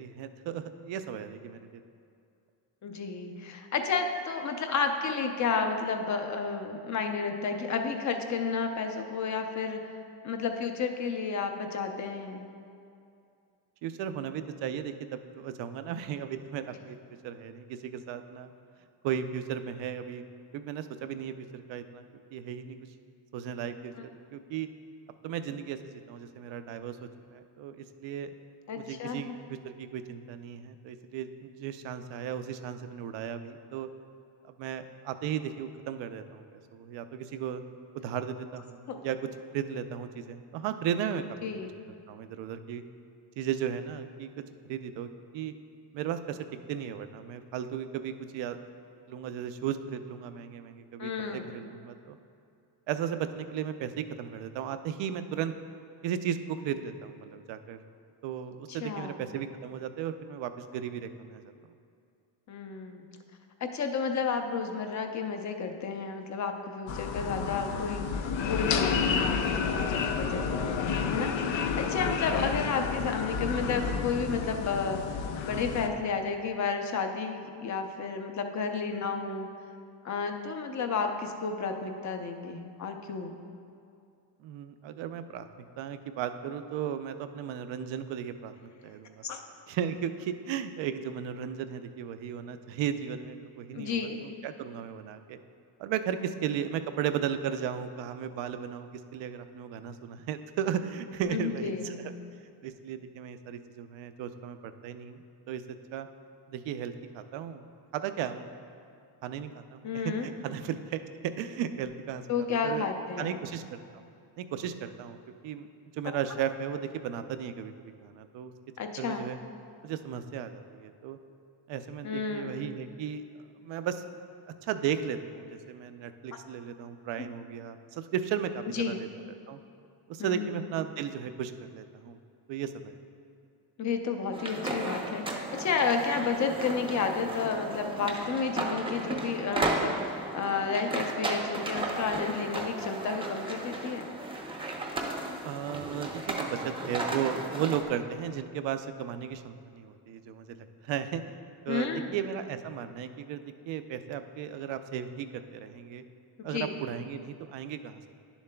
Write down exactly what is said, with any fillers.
है तो ये समझ लीजिए कि मैंने फिर जी। अच्छा तो मतलब आपके लिए क्या मतलब अ, मायने रखता है कि अभी खर्च करना पैसों को या फिर मतलब फ्यूचर के लिए आप बचाते हैं? फ्यूचर होना भी तो चाहिए देखिए तभी तो बचाऊँगा ना मैं, अभी तो मेरा कोई फ्यूचर है नहीं किसी के साथ ना कोई फ्यूचर में है अभी, क्योंकि मैंने सोचा भी नहीं है फ्यूचर का इतना क्योंकि है ही नहीं कुछ सोचने लायक फ्यूचर। हुँ। क्योंकि अब तो मैं ज़िंदगी ऐसे जीता हूँ जैसे मेरा डाइवोर्स हो चुका है, तो इसलिए मुझे अच्छा। किसी फ्यूचर की कोई चिंता नहीं है। तो इसलिए जिस शान से आया उसी शान से मैंने उड़ाया भी, तो अब मैं आते ही देखिए वो खत्म कर देता हूँ पैसों को, या तो किसी को उधार दे देता हूँ या कुछ खरीद लेता हूँ चीज़ें। तो हाँ, खरीदने में मैं काफ़ी खर्च जी। करता हूँ इधर-उधर की चीज़ें जो है ना कि कुछ खरीद लेता हूँ क्योंकि मेरे पास पैसे टिकते नहीं है वरना मैं फालतू के कभी कुछ या लूँगा जैसे शूज़ खरीद लूँगा महँगे-महँगे, कभी कपड़े खरीद हुँ। लूँगा तो ऐसे से बचने के लिए मैं पैसे ही खत्म कर देता हूँ। आते ही मैं तुरंत किसी चीज़ को खरीद लेता हूँ मतलब जाकर, तो उससे देखिए मेरे अच्छा। पैसे भी खत्म हो जाते हैं और फिर मैं वापस गरीबी रेखा में आ जाता हूँ। हुँ। अच्छा तो मतलब आप रोज़मर्रा के मज़े करते हैं मतलब आपको फ्यूचर का ज़्यादा कोई वो नहीं है कि हाँ, मतलब फ्यूचर की बचत करूँ, है ना? अच्छा मतलब अगर आपके सामने कभी मतलब कोई भी मतलब अ, बड़े फैसले आ जाए कई बार शादी या फिर मतलब घर लेना हो अ, तो मतलब आप किसको प्राथमिकता देंगे और क्यों? उम, अगर मैं प्राथमिकता की बात करूँ तो मैं तो अपने मनोरंजन को देखिए प्राथमिकताएँ दूँगा। क्योंकि एक जो मनोरंजन है देखिए वही होना चाहिए जीवन में, अगर वही नहीं जी। होगा तो क्या करूँगा मैं बना के? और मैं घर किसके लिए मैं कपड़े बदल कर जाऊँ, कहाँ मैं बाल बनाऊँ किसके लिए अगर आपने वो गाना सुना है तो हुँ, वही सब। जी। तो इसलिए देखिए मैं ये सारी चीज़ों में चोचला में पड़ता ही नहीं हूँ। तो इससे अच्छा देखिए हेल्थी खाता हूँ, खाता क्या हूँ? खाना ही नहीं खाता मैं। हुँ। खाना-पीना हेल्दी कहाँ से तो खाता हूँ? क्या पर खाते खाने की हैं? कोशिश करता हूँ। नहीं कोशिश करता हूँ क्योंकि जो मेरा शेफ़ है वो देखिए बनाता नहीं है कभी-कभी खाना, तो उसके चक्कर अच्छा। में जो है मुझे समस्या आ जाती है। तो ऐसे में देखिए वही है हुँ। कि अ, मैं बस अच्छा देख लेता हूँ, जैसे मैं नेटफ्लिक्स ले लेता हूँ, प्राइम हो गया, सब्सक्रिप्शन मैं काफ़ी जी। ज़्यादा लेता रहता हूँ। उससे देखिए मैं हुँ। अपना दिल जो है खुश कर लेता हूँ। तो ये सब है। ये तो बहुत ही अच्छी बात है। अच्छा क्या बचत करने की आदत मतलब वास्तव में जीवन की जो भी अ, मतलब अ, लाइफ़ एक्सपीरियंस होते हैं उसका आनंद लेने की क्षमता को कम कर देती है? अ, देखिए जो बचत है वो वो लोग करते हैं जिनके पास कमाने की क्षमता नहीं होती, जो मुझे लगता है। तो देखिए मेरा हुँ। ऐसा मानना है कि अगर देखिए पैसे आपके अगर आप सेव ही करते रहेंगे, अगर आप जी। उड़ाएँगे नहीं तो आएँगे कहाँ से?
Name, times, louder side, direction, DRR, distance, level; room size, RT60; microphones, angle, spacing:
voice 1, 0.0-1.6 13.8-17.0 17.2-18.5 19.0-20.2 20.5-22.0 22.3-22.8 23.3-24.7 25.2-27.0 27.3-28.3 28.7-33.9 34.6-36.4 36.7-37.6 37.9-38.8 39.0-41.2 41.5-41.6 42.1-42.8 43.4-44.4 44.7-45.5 45.9-46.4 46.7-48.6 49.1-52.2 52.9-55.5 56.0-57.8 58.2-61.5 84.4-85.5 85.8-89.2 89.7-95.4 95.8-101.9 102.6-105.6 105.9-106.1 106.5-108.5 109.2-112.2 112.6-112.9 113.2-114.0 114.4-115.2 115.4-115.7 115.9-117.7 118.0-118.5 119.0-119.4 119.8-121.2 121.7-123.2 123.6-124.0 124.6-129.6 130.1-132.2 132.5-133.0 145.4-151.4 151.6-156.0 156.4-158.2, right 9 dB, 70° right, 10 dB, 0.5 m, -35 dB
voice 2, 2.8-9.8 10.2-12.5 28.7-29.3 38.9-39.0 41.4-41.7 51.0-51.5 58.7-59.3 62.5-63.1 63.6-68.1 68.4-79.5 80.0-83.4 89.2-89.4 93.7-94.2 96.1-96.3 101.3-102.1 109.8-110.3 112.3-113.4 118.8-119.3 122.0-122.6 127.2-127.3 128.7-129.0 130.2-130.6 133.8-144.1 151.7-152.1 156.4-156.7, left 5 dB, 40° left, 6 dB, 0.6 m, -32 dB
wind in room, 66.9-75.9, left 6 dB, 80° left, 0.7 m, -30 dB
sound 1, 134.3-147.8, right 2 dB, 10° right, 0.5 m, -34 dB
10.5 x 7.1 x 2.2 m, 2.5 s
cardioid pair, 125°, 46 cm